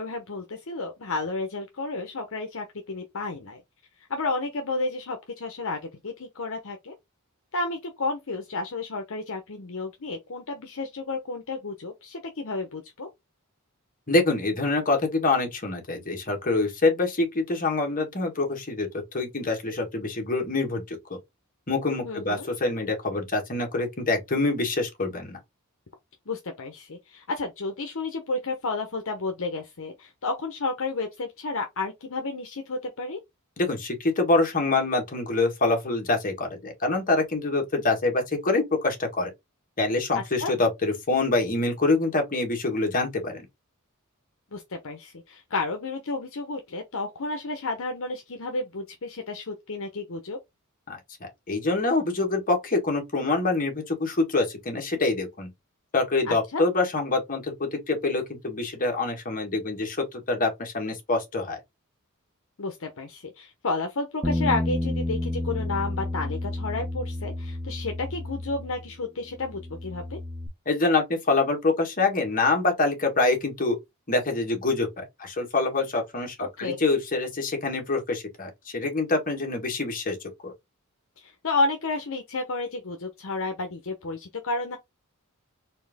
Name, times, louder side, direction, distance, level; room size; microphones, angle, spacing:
voice 1, 0.0-3.6 4.1-6.9 7.5-13.1 22.0-22.5 26.3-33.2 40.1-40.5 44.5-50.4 56.3-56.6 62.6-70.2 76.4-76.8 81.2-84.8, left 3 dB, 65° left, 0.8 m, -31 dB
voice 2, 14.1-18.9 19.1-21.2 21.7-25.4 33.6-39.3 39.8-43.5 50.9-55.5 55.9-61.6 70.6-73.8 74.1-80.2 80.4-80.5, left 3 dB, 40° left, 1.5 m, -25 dB
Bass guitar, 64.2-69.0 69.3-70.5, left 1 dB, 5° right, 0.6 m, -31 dB
4.4 x 2.6 x 3.4 m
head